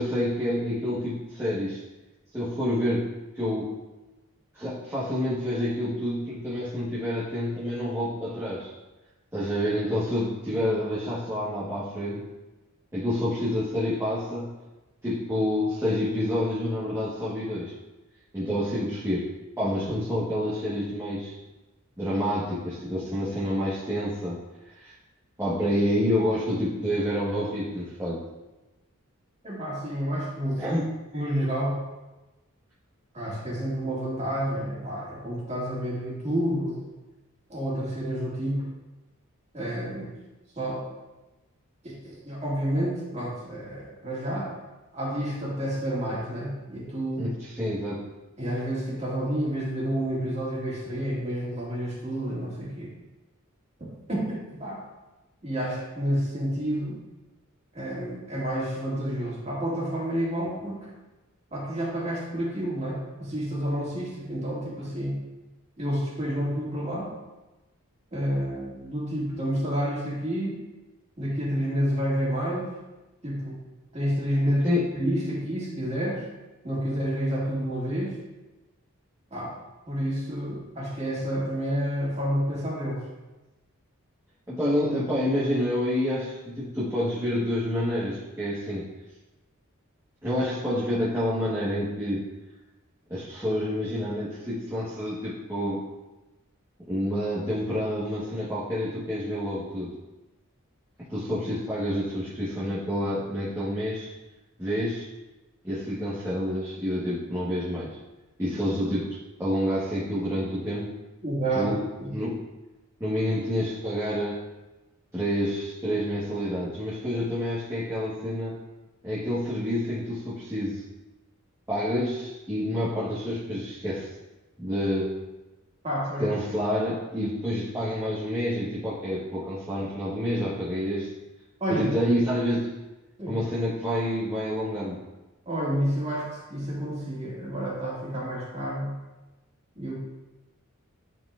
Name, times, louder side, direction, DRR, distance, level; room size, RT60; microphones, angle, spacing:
voice 1, 0.0-1.8 2.3-3.1 3.3-3.7 4.5-8.7 9.3-12.2 12.9-14.5 15.0-17.7 18.3-19.3 19.6-21.4 22.0-24.4 24.6-24.9 25.4-28.2 30.6-30.9 47.2-48.1 74.6-74.8 84.5-88.9 90.2-92.3 93.1-95.8 96.9-99.9 101.1-104.1 104.6-105.1 105.6-108.0 108.4-110.9 111.5-111.8 112.1-112.4 113.0-114.4 115.1-118.6 119.0-120.8 121.7-124.1 124.6-125.2 126.2-131.1 131.7-132.7 133.3-135.0, equal, 15° right, -11 dB, 1.3 m, -28 dB
voice 2, 29.4-30.7 31.1-31.8 33.1-36.8 37.5-38.7 39.5-40.1 40.6-40.8 41.8-44.5 44.9-47.3 48.4-52.9 53.8-54.8 55.4-57.0 57.7-60.9 61.5-65.2 65.8-67.1 68.1-70.6 71.2-72.7 73.2-73.6 73.9-74.7 75.0-76.2 76.6-78.1 79.3-79.5 79.9-83.1 111.2-111.7 112.0-112.1 125.8-126.3 131.6-131.9 133.2-133.4 135.5-138.9 139.8-139.9, equal, 30° right, -6 dB, 2.2 m, -29 dB
11.0 x 4.5 x 2.5 m, 1.1 s
head